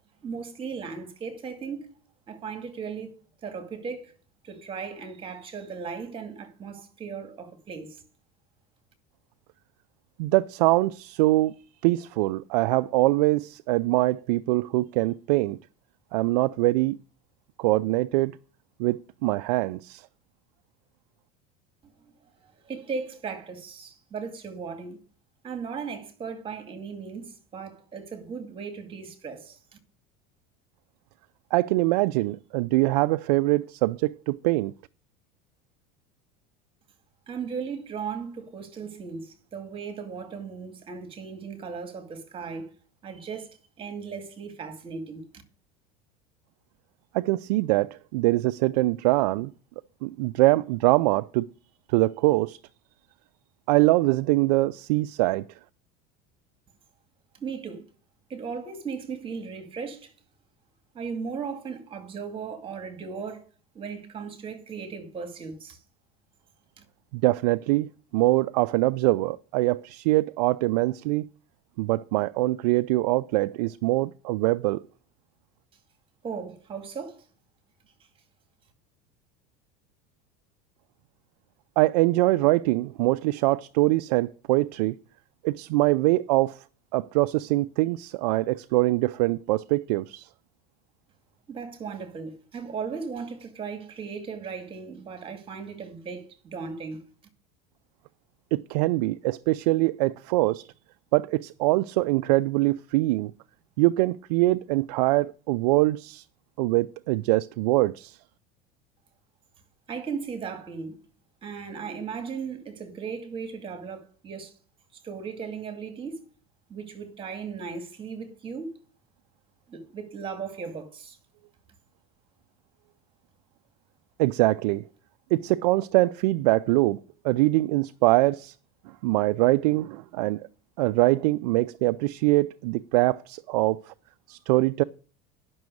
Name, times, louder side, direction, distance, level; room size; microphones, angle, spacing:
voice 1, 0.2-1.9 2.3-3.1 3.4-4.1 4.4-8.0 21.8-22.1 22.6-25.0 25.4-29.6 37.3-42.7 43.0-43.5 43.8-45.4 57.3-57.8 58.3-60.1 60.9-63.4 63.7-65.8 66.8-66.9 76.2-77.2 91.5-97.1 109.9-111.0 111.4-114.5 114.9-116.3 116.7-118.8 119.7-121.2, right 5 dB, 25° right, 2.2 m, -37 dB
voice 2, 10.2-11.5 11.8-15.6 16.1-16.9 17.6-18.3 18.8-20.1 31.5-34.7 47.1-49.5 50.0-51.5 51.9-52.6 53.7-55.4 67.1-71.2 71.8-74.8 81.8-85.0 85.4-86.6 86.9-90.3 98.5-100.7 101.1-103.3 103.8-106.3 106.6-108.2 124.2-124.8 125.3-128.5 129.0-130.4 130.8-133.9 134.3-134.8, right 19 dB, 80° right, 0.4 m, -23 dB
10.5 x 6.2 x 6.3 m
supercardioid pair, 135°, 20 cm